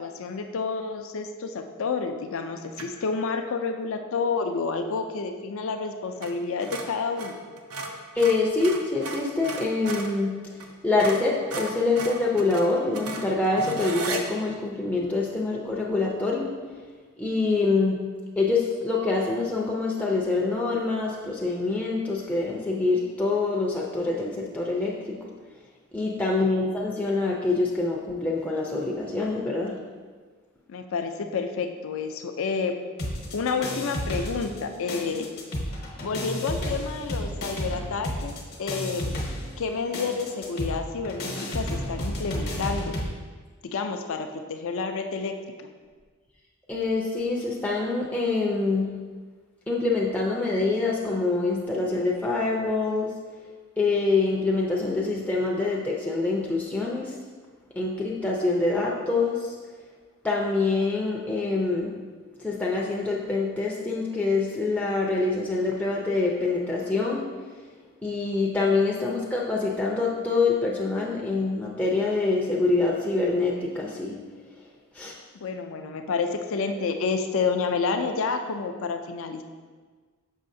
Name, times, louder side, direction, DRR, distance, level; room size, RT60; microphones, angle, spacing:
voice 1, 0.0-7.3 26.4-26.6 30.7-32.7 33.3-35.3 36.0-38.3 38.6-39.2 39.6-42.9 43.6-45.3 45.6-45.7 75.3-79.4, left 4 dB, 65° left, 6 dB, 0.5 m, -29 dB
sound 1, 2.7-3.1 6.2-6.4 6.6-10.2 10.6-10.7 11.0-14.2, right 3 dB, 75° right, 0.6 m, -35 dB
voice 2, 8.1-10.4 10.8-16.5 17.2-18.0 18.4-25.3 25.9-29.8 46.7-48.9 49.7-53.1 53.8-57.1 57.8-59.5 60.2-61.9 62.4-67.2 68.0-74.2 74.9-75.1, left 3 dB, 5° left, -3 dB, 0.5 m, -25 dB
sound 2, 33.0-34.6 34.9-43.1, left 1 dB, 50° left, 0.9 m, -32 dB
6.4 x 5.6 x 2.6 m, 1.5 s
head